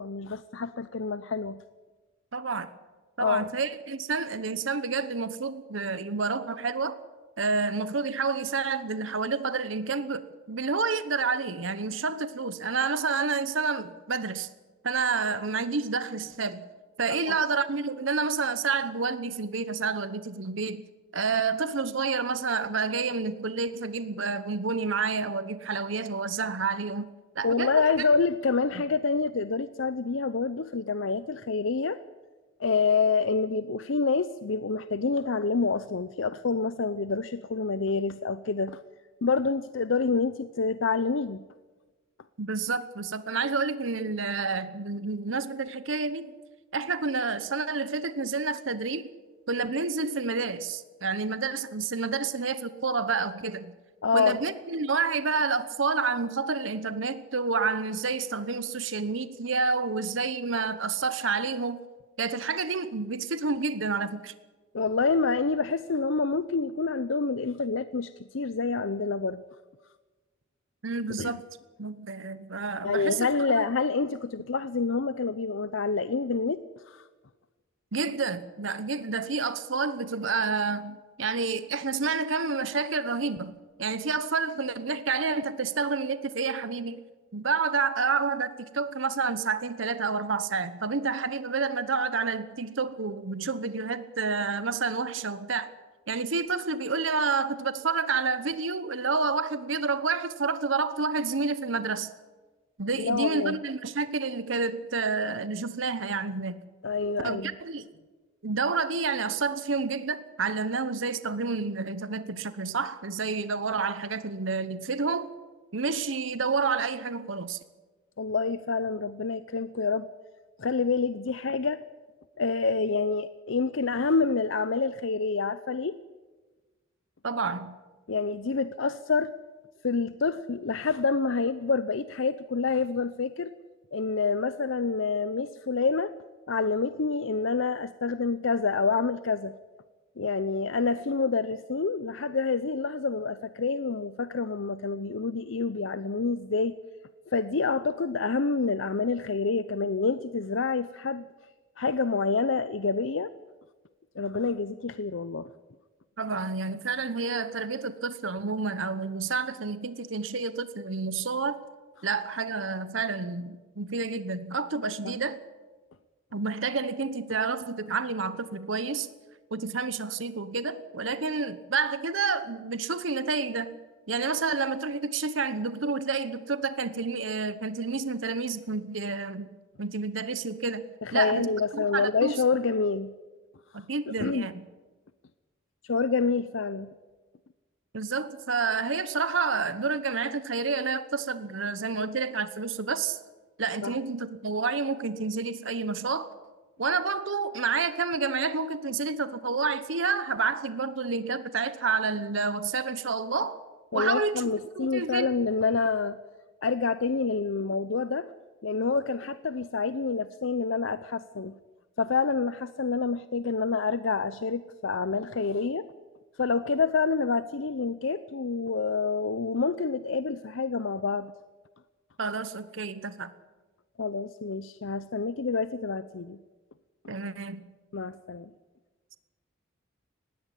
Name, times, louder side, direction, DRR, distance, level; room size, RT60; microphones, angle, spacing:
voice 1, 0.0-1.6 3.2-3.5 17.3-17.4 27.4-32.0 32.6-38.8 39.2-41.4 54.0-54.4 64.7-69.4 71.2-71.4 72.8-76.6 76.9-77.0 103.0-103.6 106.8-107.5 118.2-120.1 120.6-121.8 122.4-125.9 128.1-129.3 129.8-133.5 133.9-136.1 136.5-139.5 140.2-146.8 147.3-151.2 151.8-153.3 154.2-155.5 165.0-165.1 181.0-183.1 184.2-184.5 185.8-186.9 193.8-193.9 203.9-206.2 206.6-208.3 208.6-211.5 212.0-215.9 216.4-221.3 224.0-226.4 227.9-228.5, left 4 dB, 85° left, 14 dB, 0.7 m, -27 dB
voice 2, 2.3-2.7 3.2-7.0 7.4-14.5 14.8-16.6 17.0-20.8 21.1-27.1 27.3-27.9 42.4-46.3 46.7-49.1 49.5-53.7 54.1-61.8 62.2-64.3 70.8-71.4 71.8-73.6 77.9-87.0 87.3-95.7 96.1-102.1 102.8-106.6 107.2-107.9 108.4-115.3 115.7-117.6 127.2-127.7 156.2-161.6 162.0-165.4 166.3-169.1 169.5-173.7 174.1-179.5 179.8-180.9 181.1-182.3 183.7-184.7 187.9-193.2 193.6-196.3 196.8-203.6 203.9-204.4 204.7-205.3 222.2-223.3 227.1-227.7, right 4 dB, 85° right, 14 dB, 1.1 m, -29 dB
19.5 x 16.5 x 9.9 m, 1.3 s
head